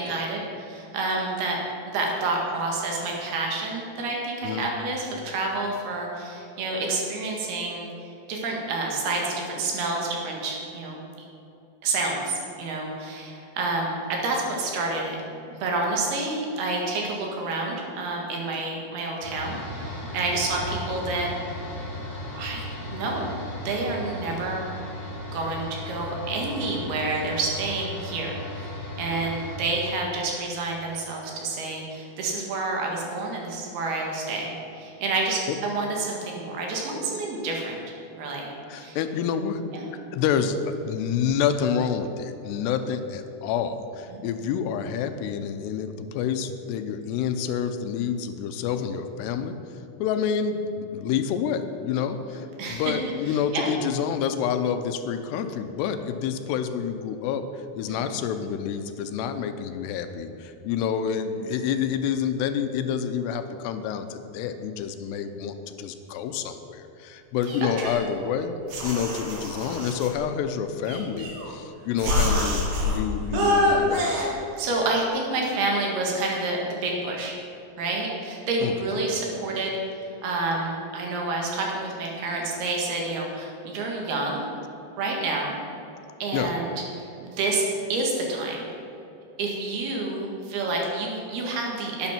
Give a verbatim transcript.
ignited, um, that that thought process, my passion that I think I Mhm. have for this, for the travel, for, you know, experiencing different, uh, sights, different smells, different, you know, e sounds, you know? Um, and that's what started it. But honestly, I take a look around, um, in my my old town, and I just saw people that I no, they are never going to go anywhere, they're staying here. And they have just resigned themselves to say, "This is where I was born, and this is where I will stay." And I just I wanted something more. I just wanted something different, really. And you know what? Yeah. There's, uh, nothing wrong with that, nothing at all. If you are happy and and if the place that you're in serves the needs of yourself and your family, well, I mean, leave for what, you know? But, you know, to each Yeah. his own, that's why I love this free country, but if this place where you grew up is not serving your needs, if it's not making you happy, you know, it it it it isn't that it it doesn't even have to come down to that, you just may want to just go somewhere. But, you know, either way, you know, to each his own, and so how has your family, you know, handled you being here? So, I think my family was kind of the the big push, right? They really Okay. supported, um, I know I was talking with my parents, they said, you know, "You're young right now, Yeah. and this is the time. If you feel like you you have the en"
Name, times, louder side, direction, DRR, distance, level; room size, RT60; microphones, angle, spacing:
voice 1, 0.0-1.6 1.9-7.9 8.3-11.0 11.8-15.2 15.6-21.3 22.3-23.3 23.7-24.7 25.1-37.8 38.2-39.0 39.7-39.8 44.1-44.2 52.6-52.9 53.5-53.7 57.9-58.0 74.6-77.3 77.8-79.8 80.2-84.4 85.0-85.6 86.2-87.6 87.9-88.7 89.4-92.1, right 2 dB, 70° right, 0 dB, 3.6 m, -29 dB
sound 1, 19.2-29.6, left 1 dB, 40° left, 4.1 m, -36 dB
voice 2, 38.7-39.6 39.9-49.6 50.0-68.6 68.8-74.1 78.6-79.0 86.3-86.5, left 7 dB, 85° left, 9 dB, 2.8 m, -28 dB
sound 2, 67.5-68.3 68.7-70.1 70.9-71.6 72.0-73.0 73.3-74.3, left 1 dB, 55° right, 3.1 m, -26 dB
11.0 x 9.7 x 5.9 m, 2.9 s
omnidirectional pair, 4.8 m